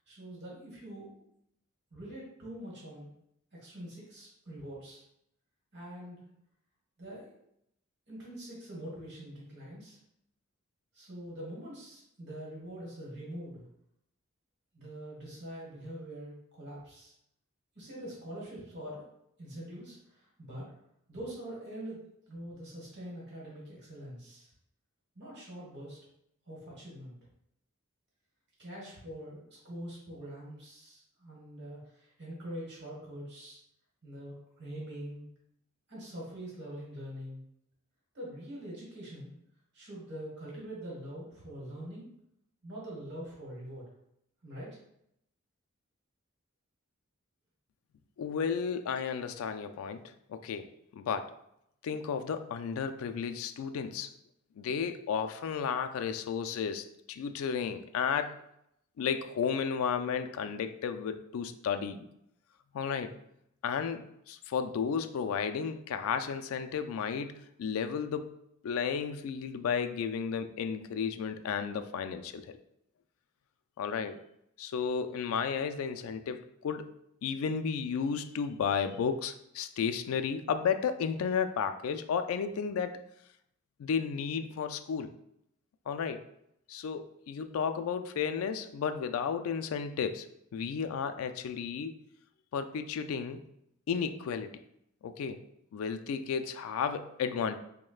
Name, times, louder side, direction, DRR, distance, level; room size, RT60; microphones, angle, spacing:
voice 1, 0.1-1.3 1.9-3.1 3.5-5.0 5.7-6.3 7.0-7.4 8.1-10.0 10.9-13.6 14.7-17.1 17.7-19.1 19.4-20.7 21.1-22.0 22.3-24.5 25.1-26.0 26.5-27.2 28.6-33.6 34.0-35.2 35.9-37.4 38.1-39.3 39.7-42.1 42.6-43.8 44.4-44.8, right 1 dB, 55° right, -4 dB, 1.3 m, -44 dB
voice 2, 48.2-51.4 51.8-54.1 54.6-58.4 59.0-62.1 62.7-63.2 63.6-68.4 68.6-72.6 73.8-74.2 74.6-76.9 77.2-83.0 83.8-85.1 85.9-86.2 86.7-91.9 92.5-93.4 93.9-94.5 95.0-95.4 95.7-97.6, left 6 dB, 80° left, 9 dB, 0.3 m, -33 dB
6.1 x 2.1 x 2.3 m, 0.76 s
head